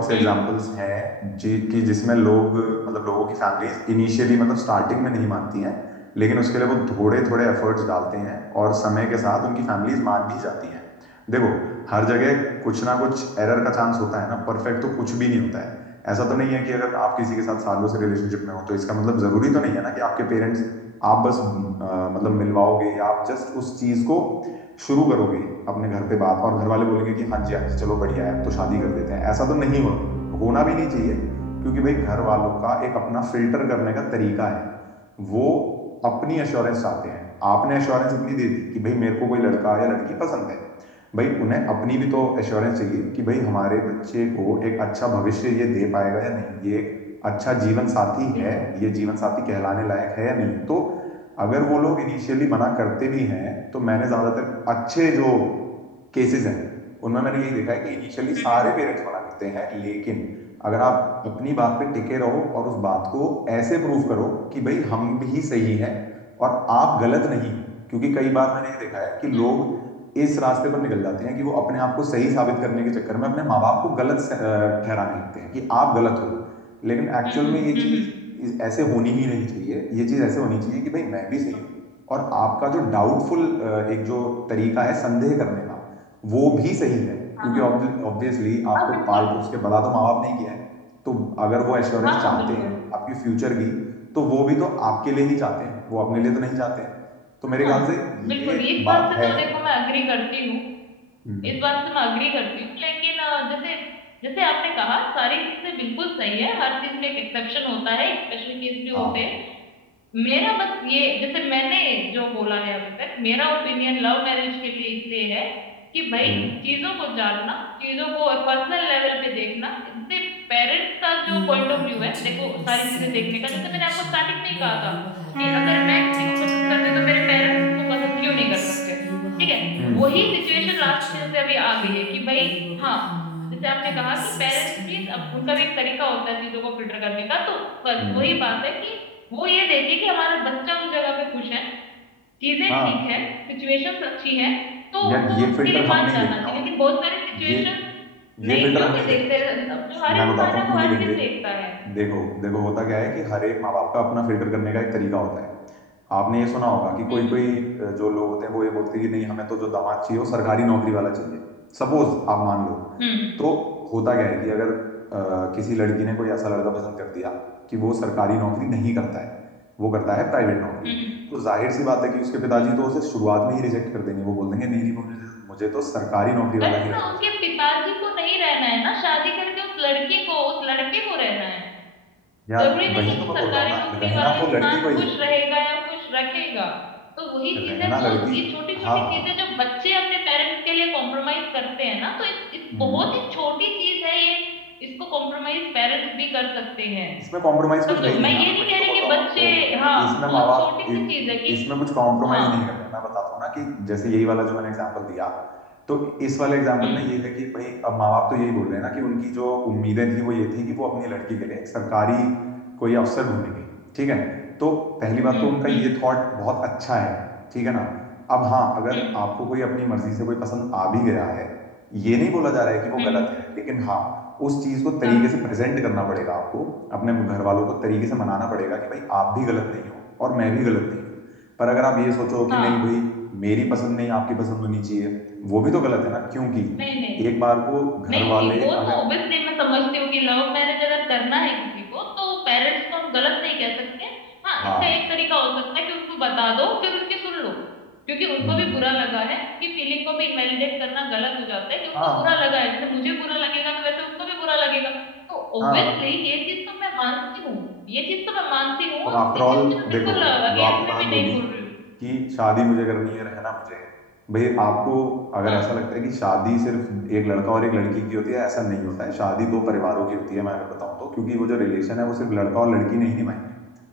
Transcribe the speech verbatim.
से एग्जांपल्स हैं जी कि जिसमें लोग मतलब लोगों की फैमिलीज इनिशियली मतलब स्टार्टिंग में नहीं मानती हैं, लेकिन उसके लिए वो थोड़े थोड़े एफर्ट्स डालते हैं और समय के साथ उनकी फैमिलीज मान भी जाती हैं। देखो हर जगह कुछ ना कुछ एरर का चांस होता है ना, परफेक्ट तो कुछ भी नहीं होता है। ऐसा तो नहीं है कि अगर आप किसी के साथ सालों से रिलेशनशिप में हो तो इसका मतलब ज़रूरी तो नहीं है ना कि आपके पेरेंट्स आप बस आ, मतलब मिलवाओगे या आप जस्ट उस चीज़ को शुरू करोगे अपने घर पे बात और घर वाले बोलेंगे कि हाँ जी हाँ जी चलो बढ़िया है तो शादी कर देते हैं। ऐसा तो नहीं हो, होना भी नहीं चाहिए, क्योंकि भाई घर वालों का एक अपना फिल्टर करने का तरीका है। वो अपनी एश्योरेंस चाहते हैं। आपने एश्योरेंस इतनी दे दी कि भाई मेरे को कोई लड़का या लड़की पसंद है, भाई उन्हें अपनी भी तो एश्योरेंस चाहिए कि भाई हमारे बच्चे को एक अच्छा भविष्य ये दे पाएगा या नहीं, ये अच्छा जीवन साथी है, ये जीवन साथी कहलाने लायक है या नहीं। तो अगर वो लोग इनिशियली मना करते भी हैं तो मैंने ज़्यादातर अच्छे जो केसेस हैं उनमें मैंने यही देखा है कि इनिशियली सारे पेरेंट्स मना करते हैं, लेकिन अगर आप अपनी बात पे टिके रहो और उस बात को ऐसे प्रूव करो कि भाई हम भी सही हैं और आप गलत नहीं, क्योंकि कई बार मैंने ये देखा है कि लोग इस रास्ते पर निकल जाते हैं कि वो अपने आप को सही साबित करने के चक्कर में अपने माँ बाप को गलत ठहराने लगते हैं कि आप गलत हो, लेकिन एक्चुअल में ये चीज़ ऐसे होनी ही नहीं चाहिए। ये चीज़ ऐसे होनी चाहिए कि भाई मैं भी सही हूँ और आपका जो डाउटफुल एक जो तरीका है संदेह करने का वो भी सही है, क्योंकि ऑब्वियसली आपको पाल पोस के बड़ा तो माँ बाप नहीं किया है, तो अगर वो एश्योरेंस चाहते हैं आपकी फ्यूचर की तो वो भी तो आपके लिए ही चाहते हैं, वो अपने लिए तो नहीं चाहते हैं। तो मेरे ख्याल से बिल्कुल इस बात से तो देखो मैं अग्री करती हूँ, इस बात से मैं अग्री करती हूँ, लेकिन जैसे जैसे आपने कहा सारी चीजें बिल्कुल सही है, हर चीज में एक एक्सेप्शन होता है, स्पेशल केस भी होते हैं। मेरा बस ये जैसे मैंने जो बोला है अभी तक, मेरा ओपिनियन लव मैरिज के लिए इसलिए है कि भाई चीजों को जानना, चीजों को पर्सनल लेवल पे देखना, इससे पेरेंट्स का जो पॉइंट ऑफ व्यू है देखो सारी चीजें देखने का, जैसे मैंने आपको स्टार्टिंग में ही कहा था कि अगर मैं किसी को पसंद करती तो मेरे पेरेंट्स को पसंद क्यों नहीं कर सकते, ठीक है। वही सिचुएशन लास्ट में से अभी आ गई है कि भाई हाँ जैसे आपने कहा कि पेरेंट्स प्लीज अब उनका भी एक तरीका होता है चीजों को फिल्टर करने का, तो बस वही बात है कि वो ये देखे कि हमारा बच्चा उस जगह पे खुश है, चीजें ठीक है, सिचुएशंस अच्छी है, तो ये फिल्टर मान जाना चाहिए। लेकिन बहुत सारी सिचुएशन नहीं लोग देखते हैं, जो हर इंसान है वो हर चीज देखता है। देखो देखो होता क्या है कि हर एक माँ बाप का अपना फिल्टर करने का एक तरीका होता है। आपने ये सुना होगा कि कोई कोई जो लोग होते हैं वो ये बोलते हैं कि नहीं हमें तो जो दामाद चाहिए वो सरकारी नौकरी वाला चाहिए, सपोज आप मान लो। तो होता क्या है कि अगर आ, किसी लड़की ने कोई ऐसा लड़का पसंद कर दिया कि वो सरकारी नौकरी नहीं करता है, वो करता है प्राइवेट नौकरी, तो जाहिर सी बात है कि उसके पिताजी तो उसे शुरुआत में ही रिजेक्ट कर देंगे। वो बोल देंगे नहीं नहीं मुझे तो सरकारी नौकरी वाला ही रहना है। उनके पिताजी को नहीं रहना है ना, शादी करके उस लड़की को उस लड़के को रहना है। जरूरी नहीं कि सरकारी नौकरी वाला इंसान खुश रहेगा या खुश रखेगा। तो वही चीजें ये छोटी छोटी चीजें जो बच्चे अपने पेरेंट्स के लिए कॉम्प्रोमाइज करते हैं ना, तो इस बहुत ही छोटी चीज है ये, इसको कॉम्प्रोमाइज पेरेंट्स भी कर सकते हैं। इसमें कॉम्प्रोमाइज कुछ नहीं, मैं ये नहीं कह रही कि बच्चे हाँ इसमें माँ बाप छोटी सी चीज है कि इसमें कुछ कॉम्प्रोमाइज नहीं करना। मैं बताता हूँ ना कि जैसे यही वाला जो मैंने एग्जांपल दिया, तो इस वाले एग्जांपल में ये है कि भाई अब माँ बाप तो यही बोल रहे हैं ना कि उनकी जो उम्मीदें थी वो ये थी कि वो अपनी लड़की के लिए सरकारी कोई अफसर ढूंढेंगे, ठीक है। तो पहली बात तो उनका ये थॉट बहुत अच्छा है, ठीक है ना। अब हाँ अगर आपको कोई अपनी मर्जी से कोई पसंद आ भी गया है, ये नहीं बोला जा रहा है कि वो गलत है, लेकिन हाँ उस चीज को तरीके से प्रेजेंट करना पड़ेगा आपको, अपने घर वालों को तरीके से मनाना पड़ेगा कि भाई आप भी गलत नहीं हो और मैं भी गलत नहीं हूँ। पर अगर आप ये सोचो कि नहीं भाई मेरी पसंद नहीं आपकी पसंद होनी चाहिए, वो भी तो गलत है ना, क्योंकि नहीं, नहीं, एक बार को घर वाले वो तो ऑब्वियसली मैं समझती हूँ कि लव मैरिज अगर करना है किसी को तो पेरेंट्स को हम गलत नहीं कह सकते। हाँ, हाँ इसका एक तरीका हो सकता है कि उनको बता दो फिर उनकी सुन लो, क्योंकि उनको भी बुरा लगा है कि फीलिंग को भी इनवैलिडेट करना गलत हो जाता है कि उनको बुरा लगा है, जैसे मुझे बुरा लगेगा तो वैसे उनको भी बुरा लगेगा। तो ऑब्वियसली ये चीज तो मैं मानती हूँ, ये चीज तो मैं मानती हूँ, बिल्कुल अगेंस्ट में भी नहीं बोल रही हूँ कि शादी मुझे करनी है, रहना मुझे। भाई आपको अगर ऐसा लगता है कि शादी सिर्फ एक लड़का और एक लड़की की होती है, ऐसा नहीं होता है। शादी दो परिवारों की होती है, मैं अगर बताऊँ तो, क्योंकि वो जो रिलेशन है वो सिर्फ लड़का और लड़की नहीं निभाएंगे,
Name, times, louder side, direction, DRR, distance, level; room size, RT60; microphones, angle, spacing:
voice 1, 0.0-5.8 6.2-10.8 11.3-15.7 16.0-20.6 21.0-24.3 24.8-30.0 30.3-31.2 31.6-34.6 35.2-35.6 36.0-40.6 41.1-46.8 47.2-50.9 51.4-55.4 56.1-56.6 57.0-60.2 60.6-60.9 61.2-66.0 66.4-67.5 67.9-69.7 70.2-76.3 76.8-78.0 78.4-81.6 82.1-85.8 86.2-87.2 87.4-88.8 89.1-90.6 91.0-93.7 94.1-96.9 97.4-99.4 101.2-101.6 108.9-109.2 116.2-116.5 129.8-130.0 138.0-138.3 142.7-143.0 145.0-146.6 147.3-147.6 148.4-149.2 150.1-151.2 151.9-155.5 156.1-161.4 161.7-162.8 163.4-163.5 163.9-164.7 165.1-167.3 167.7-169.3 169.8-170.9 171.3-177.0 182.5-185.1 187.5-188.4 188.8-189.2 192.7-193.0 197.3-198.4 198.9-199.6 200.0-201.0 201.5-202.6 202.9-205.3 205.9-212.3 212.8-213.6 213.9-214.3 214.6-217.1 217.5-217.9 218.3-221.5 221.9-224.0 224.4-231.0 231.6-233.0 233.3-235.1 235.4-236.7 237.2-239.0 244.6-244.9 248.4-248.7 251.9-252.3 255.6-255.9 259.1-261.4 262.0-263.9 264.3-273.4, equal, ahead, -2 dB, 0.6 m, -22 dB
sound 1, 27.3-32.4, right 3 dB, 80° right, 0.7 m, -27 dB
voice 2, 58.3-58.7 69.3-69.4 77.2-78.1 87.4-87.6 88.7-89.2 91.9-92.8 97.6-97.9 98.2-100.6 101.4-103.8 104.2-109.3 110.1-115.5 115.9-120.2 120.5-124.9 125.4-128.6 128.9-129.0 129.4-129.6 129.9-132.5 132.8-133.0 133.5-138.9 139.3-141.6 142.4-143.2 143.5-144.5 144.9-147.8 148.4-151.8 157.1-157.4 163.0-163.4 170.8-171.2 176.6-181.7 182.6-186.7 187.2-192.3 192.7-194.4 194.8-197.2 197.9-201.6 202.3-202.5 206.8-207.1 215.3-215.9 218.9-219.1 223.0-223.2 225.0-225.3 232.5-232.8 236.8-237.2 238.1-243.7 244.0-244.1 244.4-247.6 248.1-254.9 255.3-259.2 259.5-261.7 265.5-265.7, left 4 dB, 70° left, 2 dB, 0.8 m, -23 dB
Female speech woman speaking, 121.3-131.3 131.7-135.6, left 1 dB, 30° left, 1.1 m, -32 dB
Wind instrument woodwind instrument, 125.3-129.7, right 2 dB, 40° right, 0.6 m, -23 dB
4.0 x 3.1 x 3.5 m, 1.2 s
wide cardioid pair, 115°, 46 cm